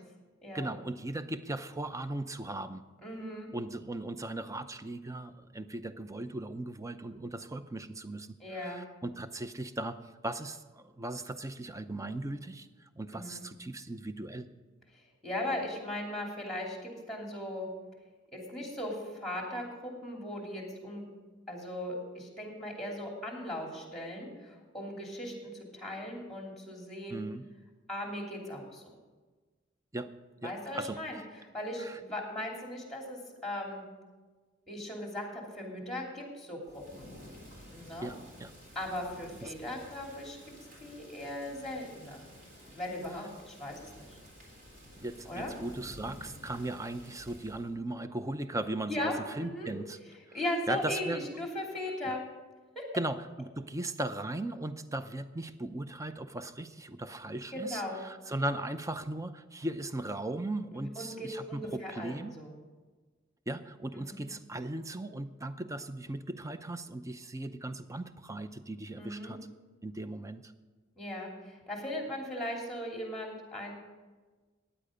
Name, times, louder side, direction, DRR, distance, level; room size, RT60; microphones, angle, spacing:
voice 1, 0.5-2.8 3.5-10.0 10.2-14.5 27.1-27.4 29.9-30.1 30.4-31.2 31.8-32.0 38.0-38.5 39.4-39.5 45.0-50.0 50.3-50.4 50.7-51.3 52.1-52.2 52.9-62.4 63.5-69.5 69.8-70.5, right 2 dB, 15° right, 11 dB, 0.6 m, -38 dB
voice 2, 3.0-3.5 8.4-8.8 13.1-13.4 15.2-17.7 18.3-21.1 21.5-27.3 27.9-28.8 30.4-31.2 31.5-33.8 34.7-37.0 37.7-38.1 38.7-40.4 40.8-42.2 42.7-44.1 45.2-45.5 48.9-49.7 50.3-52.2 52.7-52.8 57.5-58.0 60.7-62.5 64.0-64.2 69.0-69.3 71.0-73.7, left 1 dB, ahead, 0 dB, 2.9 m, -38 dB
Thunder / Rain, 36.6-47.7, equal, 45° right, 3.8 m, -52 dB
15.5 x 10.0 x 5.1 m, 1.3 s
head